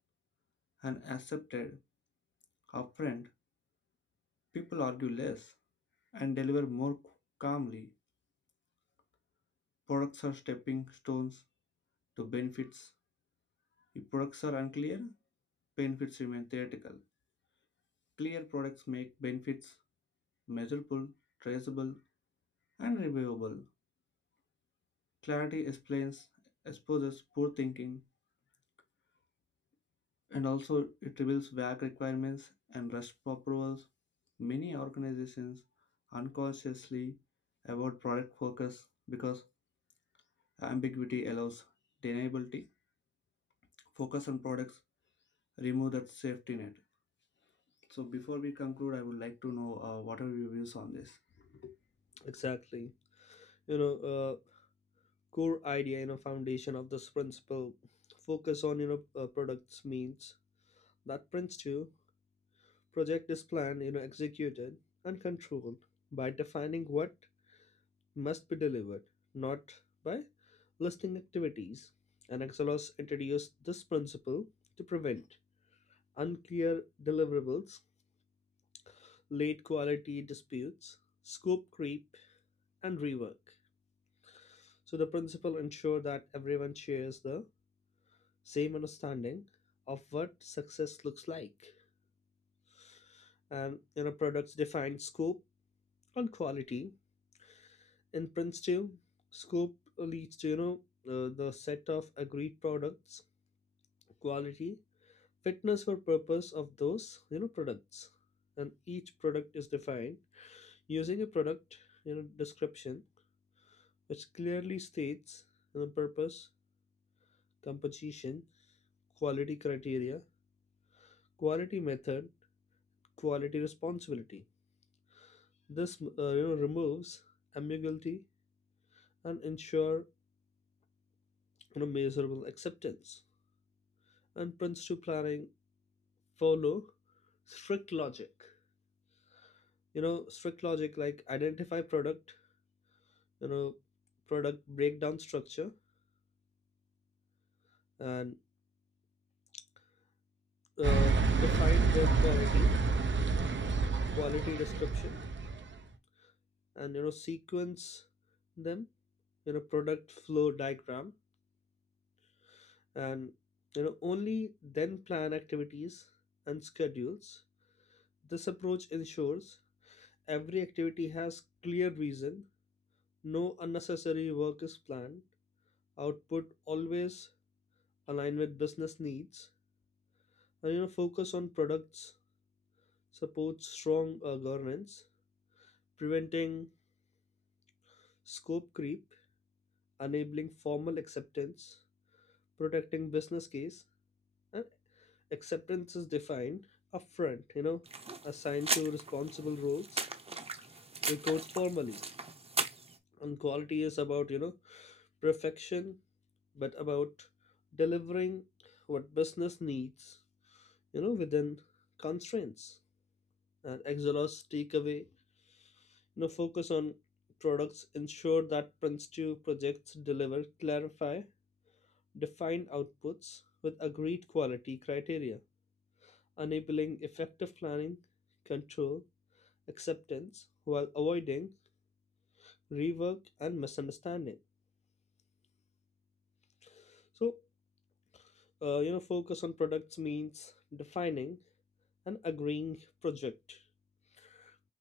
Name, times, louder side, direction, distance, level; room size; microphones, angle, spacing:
voice 1, 0.8-1.8 2.7-3.3 4.5-5.5 6.1-7.1 7.4-7.9 9.9-11.4 12.2-12.9 13.9-15.1 15.8-17.0 18.2-19.7 20.5-21.1 21.4-22.0 22.8-23.6 25.2-26.3 26.6-28.0 30.3-33.8 34.4-35.6 36.1-37.2 37.6-39.5 40.6-41.6 42.0-42.6 44.0-44.8 45.6-46.7 47.9-51.2 51.5-51.7, left 5 dB, 80° left, 0.8 m, -37 dB
voice 2, 52.2-52.9 53.2-54.4 55.3-57.7 58.3-60.3 61.1-61.9 62.9-64.8 65.0-65.8 66.1-67.1 68.2-69.0 69.3-69.8 70.0-70.2 70.8-71.9 72.3-74.4 74.9-75.2 76.2-77.8 78.9-80.9 81.3-82.3 82.8-83.3 84.3-87.4 88.5-89.4 89.9-91.7 92.8-95.4 96.2-96.9 97.4-97.7 98.1-99.0 99.3-99.7 100.0-100.8 101.0-103.2 104.2-104.8 105.4-108.1 108.6-113.0 114.1-115.4 115.7-116.5 117.6-118.4 119.2-120.2 121.0-121.1 121.4-122.3 123.2-124.4 125.1-125.4 125.7-127.2 127.5-128.2 129.2-130.0 131.7-133.2 134.4-135.5 136.4-136.8 137.5-138.5 139.4-139.5 139.9-142.4 143.4-143.7 144.3-145.7 148.0-148.3 150.8-152.7 154.2-155.2 156.8-158.0 158.6-158.9 159.5-161.1 162.5-163.3 163.7-166.1 166.5-167.4 168.3-169.6 169.9-172.4 173.2-175.2 176.0-177.3 178.1-179.5 180.6-182.1 183.4-185.0 186.0-186.7 188.3-189.0 190.0-191.8 192.6-193.8 194.5-194.6 195.4-196.6 196.9-197.8 198.2-200.0 201.1-202.0 203.2-206.0 206.6-207.3 207.7-210.2 210.6-210.7 210.9-211.6 212.0-212.8 213.6-215.0 216.2-216.9 217.4-221.2 222.1-225.4 226.0-228.0 228.5-229.0 229.8-231.5 232.4-234.4 236.6-237.4 238.6-241.4 242.1-243.6 244.2-244.5, left 5 dB, 35° left, 0.4 m, -36 dB
sound 1, 150.8-155.6, right 4 dB, 90° right, 0.7 m, -28 dB
sound 2, 197.9-202.9, right 3 dB, 30° right, 0.7 m, -38 dB
5.9 x 2.6 x 3.2 m
wide cardioid pair, 90°, 19 cm